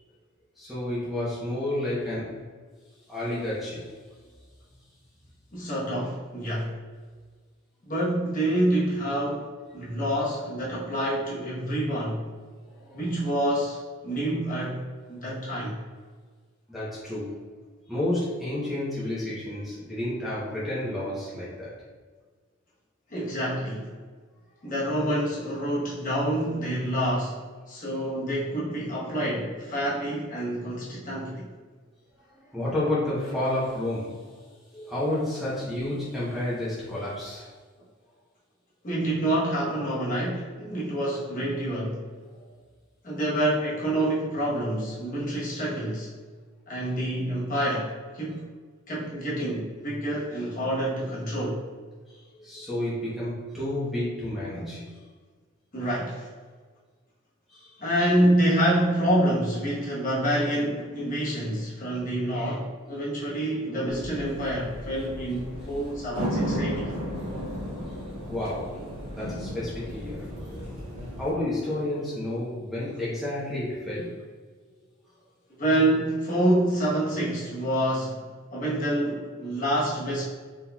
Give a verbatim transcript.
So it was more like an oligarchy. Sort of, yeah. But they did have laws that applied to everyone, which was new at that time. That's true. Most ancient civilizations didn't have written laws like that. Exactly. The Romans wrote down their laws so they could be applied fairly and consistently. What about the fall of Rome? How did such huge empire just collapse? It did not happen overnight, it was gradual. There were economic problems, military struggles, and the empire kept, kept getting bigger and harder to control. So it became too big to manage. Right. And they had problems with barbarian invasions from the north. Eventually, the Western Empire fell in four seventy-six A D. Wow, that's a specific year. How do historians know when exactly it fell? Well, four seventy-six was when the last West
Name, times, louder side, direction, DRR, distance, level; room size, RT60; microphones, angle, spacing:
voice 1, 0.6-2.5 3.1-4.0 12.6-13.0 16.7-17.5 17.9-21.8 32.3-34.4 34.7-37.5 42.3-42.4 52.1-54.8 57.5-57.8 67.4-74.2, left 1 dB, ahead, -8 dB, 0.8 m, -31 dB
voice 2, 5.5-6.7 7.9-9.5 9.7-12.2 12.9-15.8 23.1-23.9 24.6-27.4 27.7-31.5 38.8-42.0 43.0-46.1 46.7-48.4 48.9-51.6 54.5-54.7 55.7-56.3 57.8-66.9 75.6-78.2 78.5-80.3, right 1 dB, 40° left, -6 dB, 1.0 m, -27 dB
sound 1, 63.9-71.3, equal, 85° right, 1.4 m, -34 dB
4.0 x 3.8 x 2.3 m, 1.5 s
head